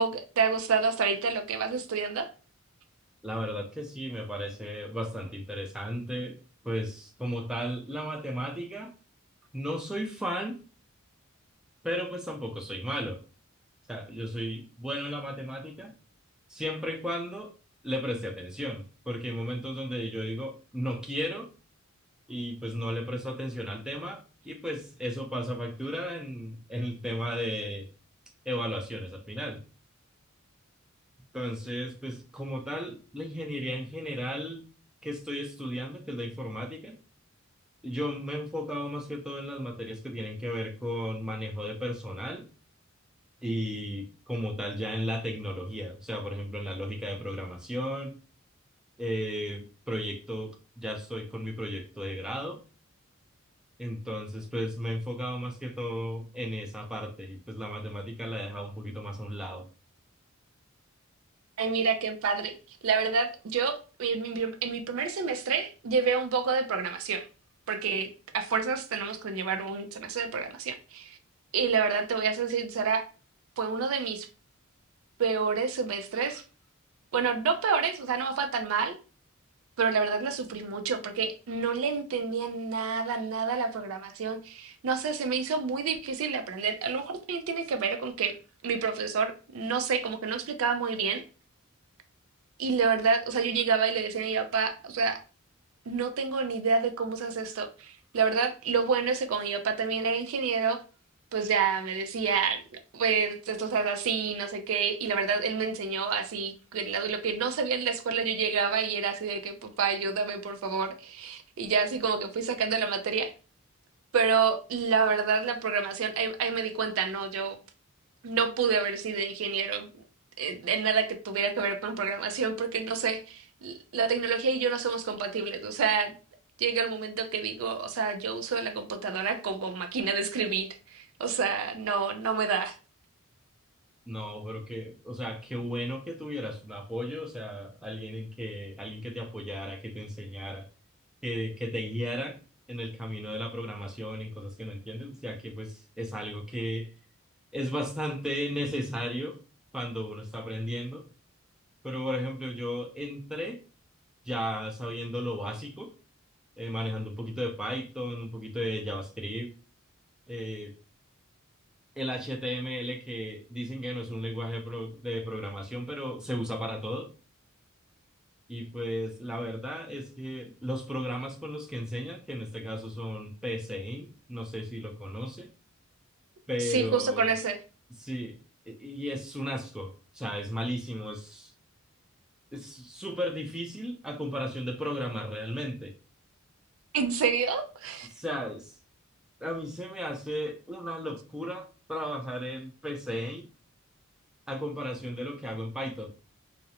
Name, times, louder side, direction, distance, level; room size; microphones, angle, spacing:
voice 1, 0.0-2.3 61.6-62.5 62.8-67.3 67.7-71.2 71.5-73.1 73.6-74.3 75.2-76.4 77.1-79.0 79.8-88.4 88.6-91.2 92.6-95.2 95.9-100.8 101.3-102.6 102.9-113.3 114.1-117.6 118.2-119.9 120.4-126.1 126.6-132.7 176.7-177.6 186.9-188.1, right 5 dB, 75° right, 0.4 m, -28 dB
voice 2, 3.2-8.9 9.5-10.6 11.8-13.2 13.9-15.9 16.5-17.5 17.8-21.5 22.3-27.9 28.5-29.6 31.3-34.7 35.0-37.0 37.8-42.5 43.4-48.2 49.0-52.6 53.8-59.7 134.1-140.7 141.2-142.4 142.7-146.9 147.5-149.4 149.7-151.1 151.8-153.6 154.3-155.9 156.6-159.5 160.3-160.7 162.0-167.1 168.5-175.5 176.5-177.4 178.0-178.4 178.7-181.5 182.5-185.9 188.1-188.7 189.4-193.5 194.5-196.1, equal, 5° right, 0.3 m, -35 dB
2.4 x 2.0 x 2.8 m
head